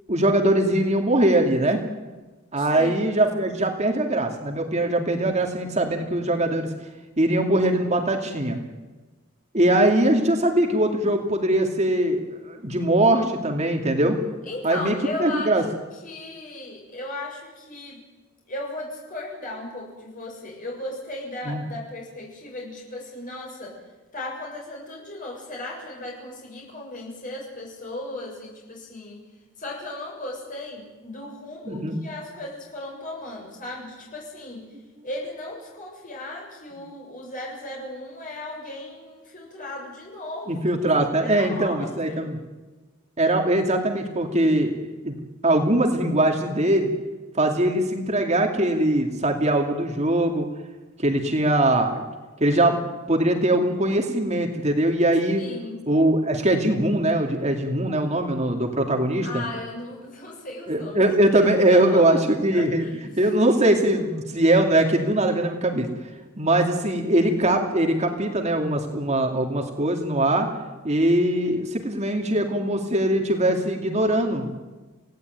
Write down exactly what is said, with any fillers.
os jogadores iriam morrer ali, né? Aí já, já perde a graça. Na minha opinião, já perdeu a graça a gente sabendo que os jogadores iriam morrer ali no Batatinha. E aí a gente já sabia que o outro jogo poderia ser de morte também, entendeu? Então, aí meio que eu acho graça. que eu acho que eu vou discordar um pouco de você. Eu gostei da, hum. da perspectiva de tipo assim, nossa, tá acontecendo tudo de novo. Será que ele vai conseguir convencer as pessoas? E tipo assim. Só que eu não gostei do rumo uhum. que as coisas foram tomando, sabe? Tipo assim, ele não desconfiar que o, o zero zero um é alguém infiltrado de novo. Infiltrado, né? É, então, isso aí também. Era exatamente porque algumas linguagens dele faziam ele se entregar que ele sabia algo do jogo, que ele tinha... que ele já poderia ter algum conhecimento, entendeu? E aí... Sim. O, acho que é Jin-Hoon, né? É Jin-Hoon, né? O nome do, do protagonista. Ah, eu não, não sei o nome. Eu, eu também, eu, eu acho que... Eu não sei se, se é ou não é, que do nada vem na minha cabeça. Mas, assim, ele, cap, ele capta, né, algumas, uma, algumas coisas no ar e simplesmente é como se ele estivesse ignorando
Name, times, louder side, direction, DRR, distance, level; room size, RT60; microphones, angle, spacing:
voice 1, 0.1-1.8 2.5-6.7 7.2-8.6 9.5-14.2 14.6-14.9 15.2-15.6 21.4-21.6 31.7-32.0 40.5-42.4 43.2-44.8 45.0-45.2 45.4-46.9 47.3-50.5 51.0-52.0 52.4-52.8 53.1-55.4 55.9-59.4 60.7-62.9 63.2-65.9 66.4-70.5 70.8-74.5, right 1 dB, 35° right, 3 dB, 2.5 m, -21 dB
voice 2, 2.5-3.1 14.4-15.5 16.0-18.0 18.5-23.8 24.1-29.3 29.6-34.8 35.0-40.7 41.2-42.4 55.4-55.9 59.2-62.2 62.5-62.9, left 2 dB, 40° left, -2 dB, 7.4 m, -36 dB
28.5 x 18.0 x 9.4 m, 1.2 s
head